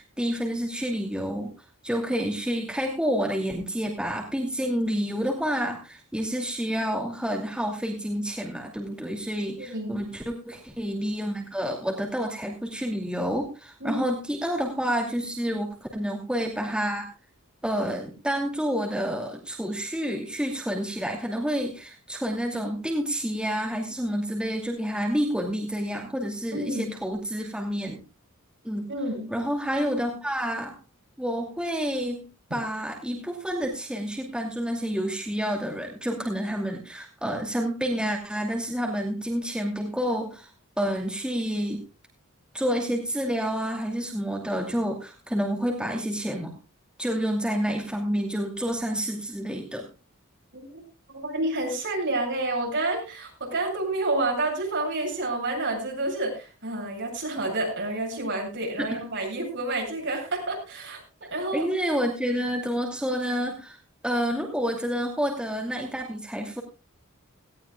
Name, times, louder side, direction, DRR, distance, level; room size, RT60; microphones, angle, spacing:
voice 1, 0.0-1.5 1.8-17.1 17.6-28.0 28.6-28.9 29.3-30.8 31.2-40.5 40.8-41.8 42.5-46.5 47.0-49.9 58.8-59.0 61.5-63.8 64.0-66.6, equal, 5° right, 1 dB, 2.5 m, -29 dB
voice 2, 9.6-10.0 13.8-14.0 26.5-26.9 28.9-29.3 50.5-50.7 51.1-61.7, right 2 dB, 55° right, 1 dB, 7.7 m, -29 dB
18.5 x 17.0 x 2.3 m, 0.30 s
head